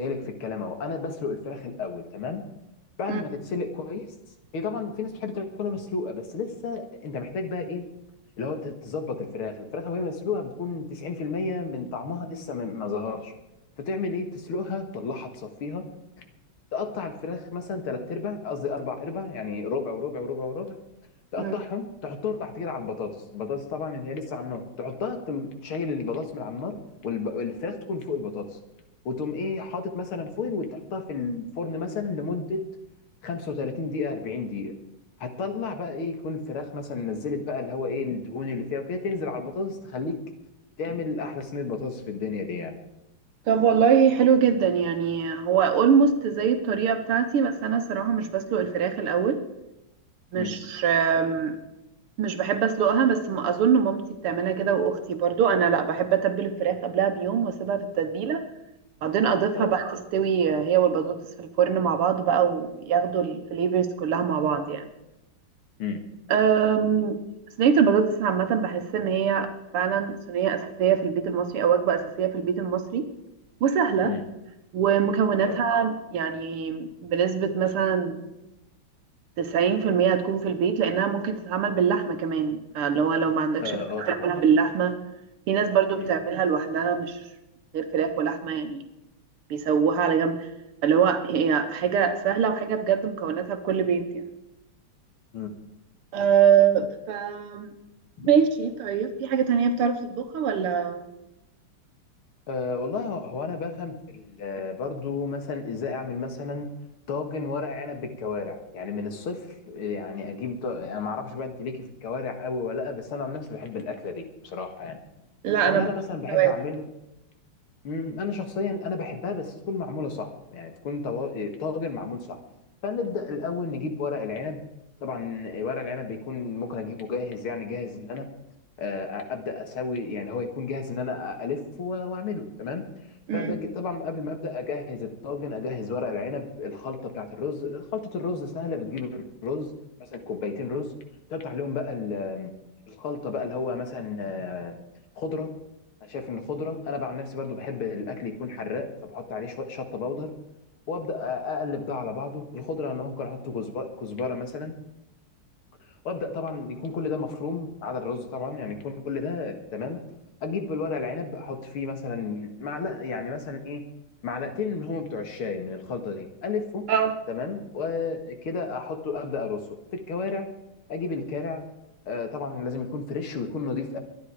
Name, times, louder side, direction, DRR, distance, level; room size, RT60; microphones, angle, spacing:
voice 1, 0.0-2.4 3.0-4.1 4.5-7.9 8.4-13.3 13.9-15.9 16.2-16.3 16.7-20.8 21.3-26.8 27.0-28.6 29.1-32.6 33.2-34.7 35.2-40.2 40.8-42.8 50.4-50.6 59.5-59.7 65.8-66.0 74.0-74.2 75.4-75.6 83.6-84.4 86.0-86.1 95.3-95.5 98.2-98.3 102.5-106.7 107.1-115.0 115.7-116.9 117.8-122.4 122.8-124.6 125.0-128.3 128.8-132.8 133.3-139.7 140.0-140.9 141.3-142.5 142.9-144.8 145.2-145.5 146.0-150.3 150.9-154.7 156.0-160.0 160.4-163.8 164.2-166.8 167.3-170.5 170.9-171.6 172.1-174.0, left 4 dB, 80° left, 6 dB, 2.5 m, -32 dB
voice 2, 43.5-49.4 50.3-51.6 52.2-58.4 59.0-64.9 66.3-67.2 67.6-73.1 73.6-74.1 74.7-78.2 79.4-83.7 84.0-85.0 85.5-87.2 87.7-88.8 89.5-90.5 90.8-94.2 96.1-97.7 98.2-101.1 115.4-115.9 116.3-116.5 133.3-133.5 166.9-167.1, right 7 dB, 90° right, 8 dB, 2.2 m, -23 dB
23.0 x 10.5 x 4.9 m, 0.90 s
omnidirectional pair, 2.4 m